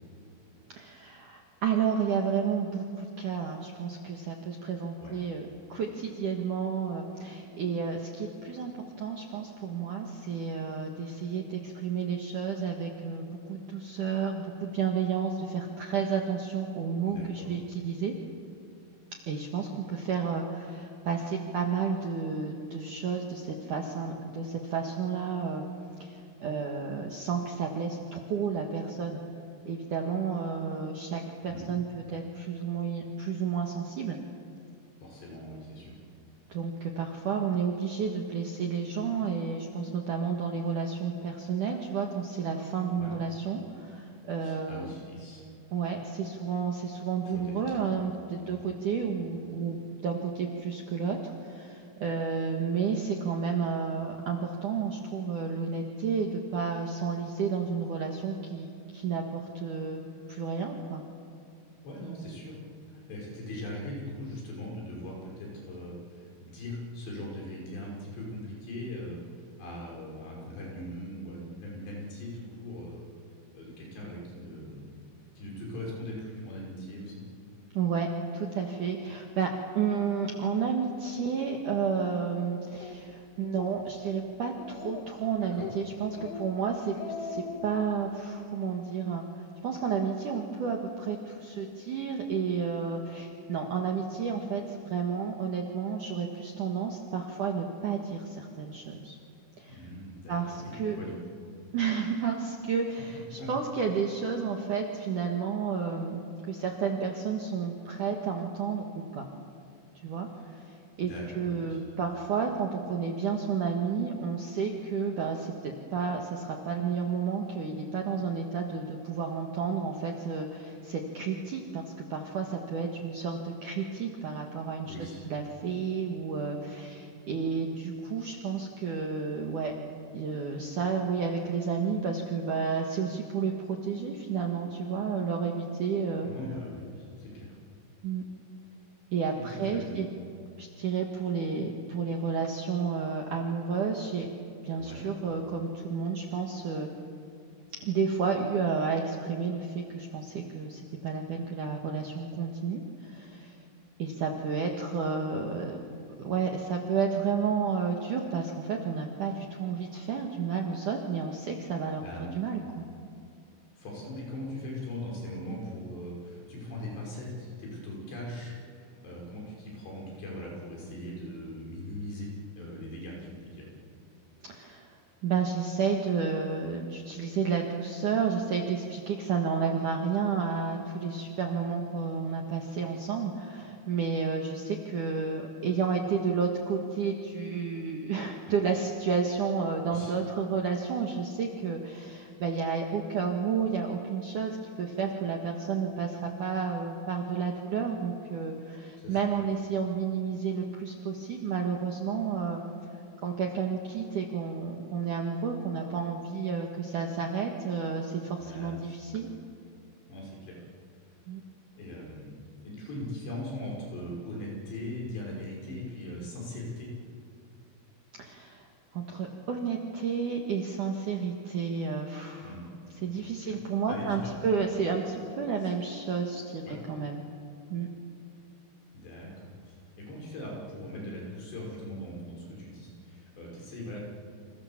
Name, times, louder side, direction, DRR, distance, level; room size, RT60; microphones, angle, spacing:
voice 1, 0.7-5.4 5.7-8.7 9.0-18.1 19.3-25.7 26.0-29.2 29.6-34.2 36.5-44.9 45.7-60.0 60.3-61.0 77.7-78.1 78.3-99.2 99.6-99.9 100.3-101.0 101.7-106.2 106.5-109.3 110.0-129.7 130.1-136.3 138.0-138.2 139.1-140.1 140.6-144.3 144.6-146.9 147.8-153.6 154.0-155.8 156.2-162.9 174.4-175.0 175.2-202.6 203.2-209.3 211.3-211.4 218.2-218.7 218.9-222.6 223.0-227.2 227.7-227.9, right 6 dB, 60° right, 2 dB, 2.3 m, -31 dB
voice 2, 17.1-17.5 31.5-31.6 35.0-36.0 43.0-43.1 44.4-45.4 47.3-47.8 48.5-48.6 61.8-62.6 62.9-69.2 69.6-73.1 73.5-75.0 75.4-77.2 85.4-85.7 99.7-101.2 103.4-103.5 111.0-111.8 124.9-125.2 136.2-137.6 139.3-139.4 139.7-140.0 144.8-145.0 162.0-162.4 163.8-173.7 189.9-190.1 199.0-199.2 208.4-209.0 210.1-210.6 211.8-212.3 212.6-216.9 222.4-222.8 223.9-224.5 226.6-226.8 228.9-234.0, left 1 dB, 60° left, -2 dB, 7.7 m, -40 dB
Speech, 82.8-83.0 83.4-83.7 84.1-84.2 84.6-85.2 85.6-85.8 86.1-86.5 86.8-87.9, left 6 dB, 85° left, 4.0 m, -39 dB
29.0 x 27.0 x 7.4 m, 2.5 s
omnidirectional pair, 5.8 m